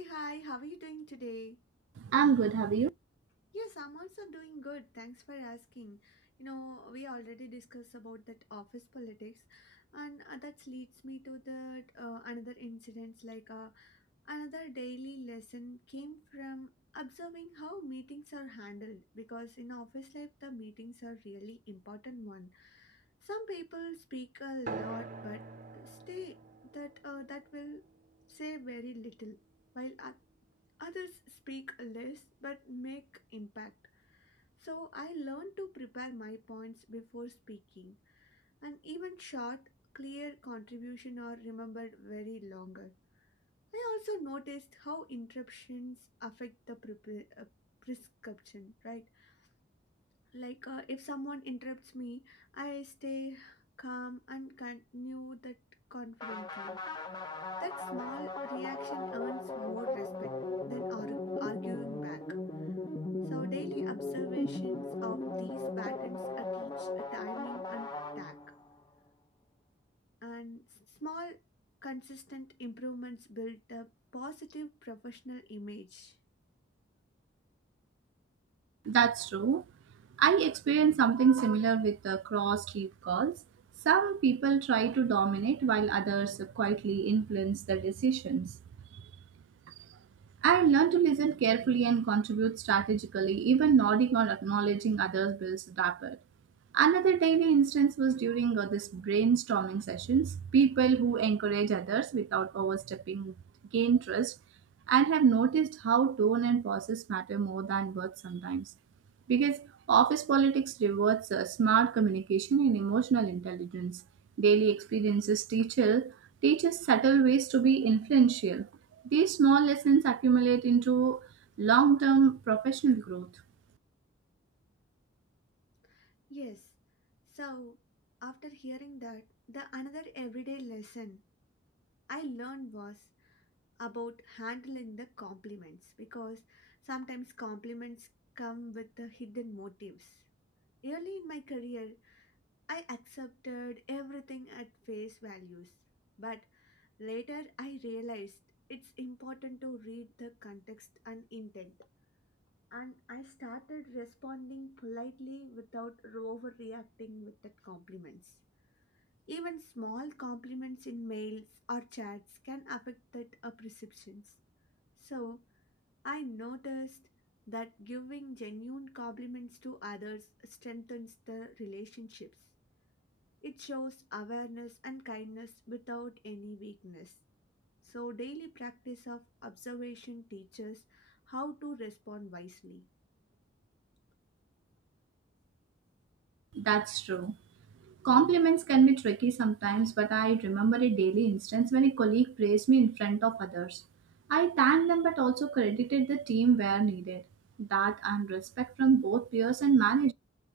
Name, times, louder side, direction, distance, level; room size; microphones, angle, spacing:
voice 1, 0.0-1.6 3.5-14.0 14.3-25.4 25.8-26.4 26.7-27.8 28.3-29.4 29.7-30.2 30.8-33.7 34.6-38.0 38.2-38.3 38.6-39.7 39.9-42.9 43.7-47.5 47.9-49.3 50.3-55.5 55.9-56.8 57.6-60.4 60.7-62.2 63.3-68.3 70.2-70.6 71.0-71.4 71.8-76.1 125.9-126.7 127.3-127.8 128.2-131.2 132.1-133.0 133.8-138.1 138.4-140.2 140.8-142.3 142.7-145.7 146.2-148.4 148.7-151.8 152.7-158.2 159.3-164.2 165.0-165.4 166.0-167.0 167.5-172.3 173.4-177.1 177.8-182.9, left 1 dB, 60° left, 1.3 m, -43 dB
voice 2, 2.1-2.9 78.9-79.6 80.2-83.4 83.9-88.5 90.4-96.2 96.7-103.3 103.7-104.3 104.9-108.7 109.3-114.0 114.4-116.1 116.4-118.7 119.1-121.3 121.6-123.3 186.5-187.3 188.0-193.8 194.3-197.2 197.6-200.1, right 7 dB, 75° right, 0.3 m, -26 dB
sound 1, 24.7-29.7, right 3 dB, 40° right, 0.7 m, -46 dB
sound 2, 56.2-68.7, left 2 dB, 20° left, 0.6 m, -38 dB
6.6 x 3.5 x 4.5 m
head